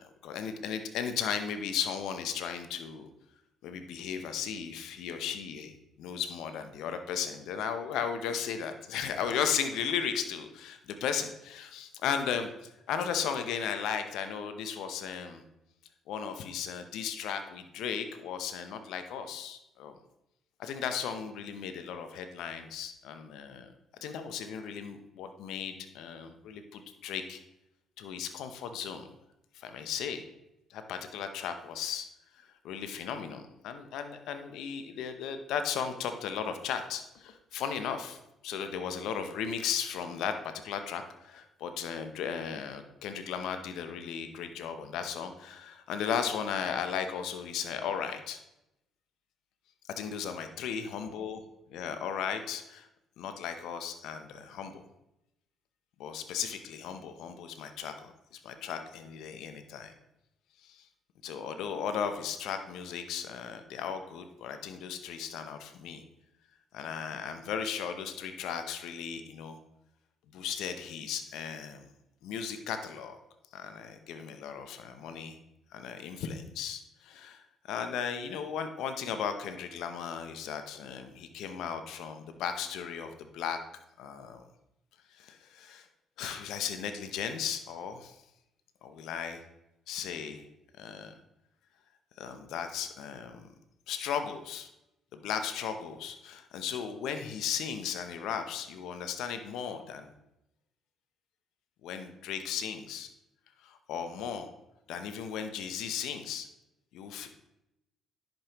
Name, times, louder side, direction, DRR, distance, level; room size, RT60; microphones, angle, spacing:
voice 1, 0.0-3.1 3.6-15.4 16.1-19.9 20.6-23.7 24.0-27.4 28.0-29.1 29.5-30.2 30.7-32.1 32.6-48.4 50.0-51.4 51.7-52.9 53.2-54.8 56.0-59.9 60.6-60.9 61.2-66.0 66.7-69.6 70.3-71.9 72.2-73.2 73.5-75.4 75.7-83.6 84.0-84.5 85.1-85.9 86.2-88.2 88.8-89.4 89.9-90.4 90.8-91.1 92.2-93.5 93.9-94.7 95.1-100.1 101.8-103.1 103.6-104.5 104.9-106.5 106.9-107.3, left 7 dB, 75° left, 8 dB, 0.7 m, -36 dB
10.5 x 5.2 x 3.0 m, 0.87 s
hypercardioid pair, 55°, 0 cm